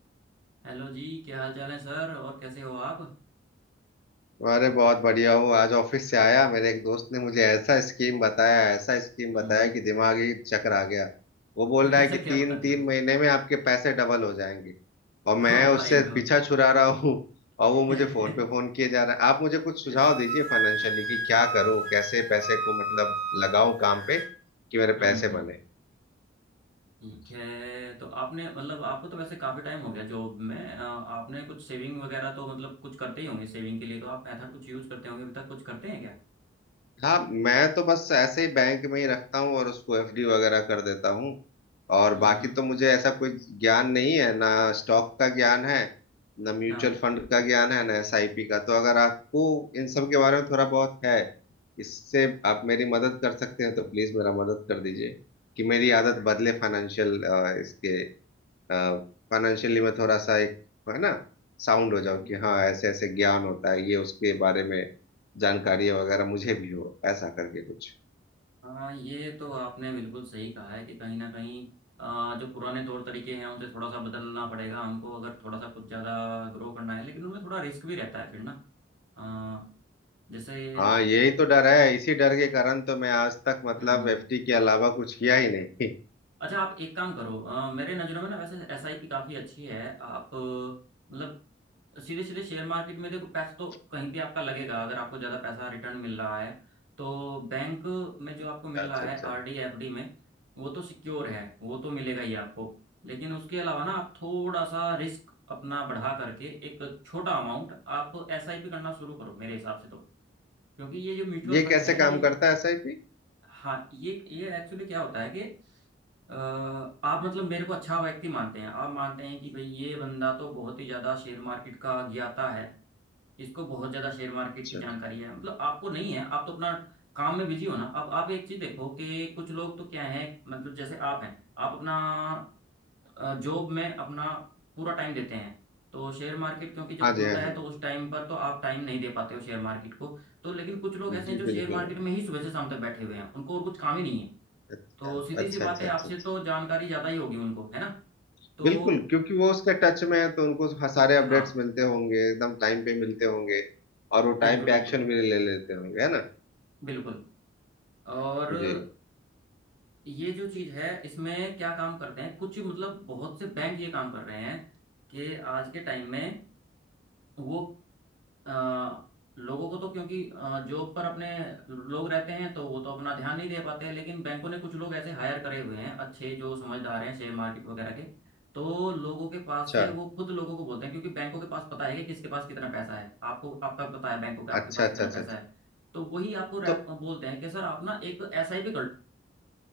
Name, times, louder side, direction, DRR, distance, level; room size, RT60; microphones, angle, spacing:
voice 1, 0.6-3.1 9.3-9.7 11.8-12.9 15.4-16.2 17.9-18.4 19.8-20.0 25.0-25.4 27.0-36.1 42.1-42.5 46.7-46.9 68.6-71.7 72.0-78.6 79.2-79.7 80.3-80.9 83.8-84.2 86.4-90.8 91.1-91.3 91.9-96.5 97.0-100.1 100.5-102.7 103.0-105.2 105.5-110.0 110.8-112.3 113.5-115.5 116.3-122.7 123.4-126.8 127.1-132.4 133.2-134.4 134.8-135.5 135.9-144.3 145.0-147.9 148.6-149.0 151.3-151.5 154.4-155.0 156.8-157.2 158.0-158.8 160.0-164.6 165.1-166.4 167.4-167.8 168.4-169.0 169.4-178.1 178.5-185.4 185.9-188.8, right 2 dB, 80° right, 2 dB, 1.5 m, -34 dB
voice 2, 4.4-11.1 11.6-14.7 15.3-17.2 17.6-24.2 24.7-25.6 37.0-41.3 41.9-45.9 46.4-51.3 51.8-55.1 55.6-58.1 58.7-59.0 59.3-60.5 60.9-61.2 61.6-64.9 65.4-67.9 80.8-85.9 98.8-98.9 99.2-99.3 111.4-113.0 124.7-124.8 137.0-137.5 141.1-141.9 145.0-145.1 145.6-145.7 148.6-153.6 154.1-156.2 158.5-158.8 179.7-179.9 184.5-185.1 186.7-186.8, left 4 dB, 55° left, 9 dB, 0.5 m, -24 dB
Wind instrument woodwind instrument, 20.0-24.3, right 3 dB, 40° right, 1.6 m, -30 dB
5.0 x 4.5 x 2.3 m, 0.34 s
head